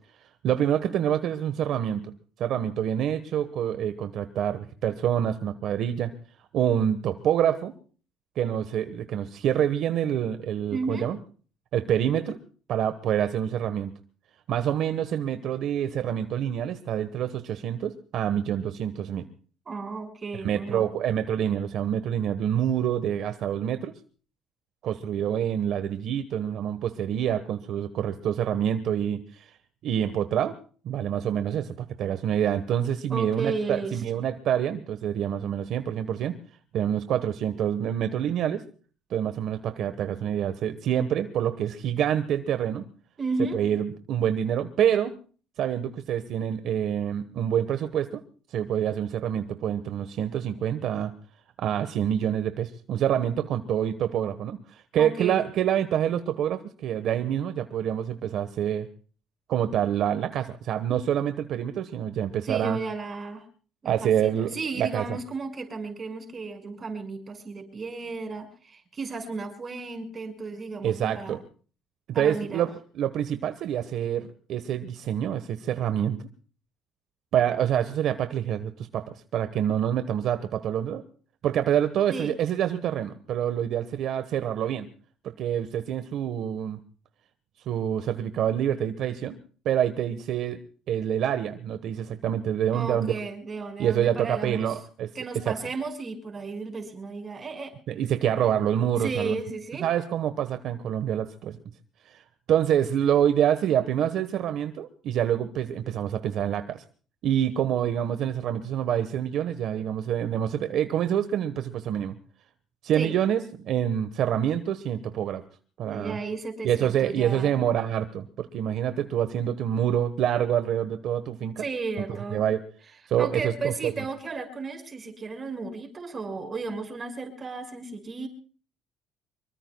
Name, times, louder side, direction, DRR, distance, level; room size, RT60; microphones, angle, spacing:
voice 1, 0.4-2.0 2.4-6.1 6.5-7.7 8.4-11.2 11.7-12.4 12.7-13.9 14.5-19.3 20.4-23.9 24.8-29.5 29.8-30.5 30.8-36.4 36.7-38.6 39.1-42.8 43.4-45.1 45.6-48.2 48.5-51.1 51.6-58.9 59.5-62.8 63.8-65.0 70.8-71.4 72.1-76.2 77.3-81.0 81.4-84.9 85.2-86.8 87.7-89.4 89.6-90.6 90.9-93.1 93.8-95.1 95.3-95.5 97.9-99.4 99.8-101.6 102.0-102.2 102.5-106.8 107.2-112.1 112.8-115.4 115.8-116.2 116.6-121.6 122.0-122.6 123.1-123.9, right 10 dB, 60° right, 10 dB, 1.3 m, -26 dB
voice 2, 10.7-11.1 19.7-20.9 33.1-34.0 43.2-43.6 55.0-55.4 62.4-63.5 63.8-71.4 72.1-72.7 82.1-82.3 92.7-94.7 95.2-97.7 99.0-99.9 112.9-113.1 115.9-117.5 121.6-122.4 123.2-128.3, right 4 dB, 25° right, 5 dB, 5.7 m, -34 dB
25.5 x 23.5 x 2.3 m, 0.40 s
cardioid pair, 150°, 0 cm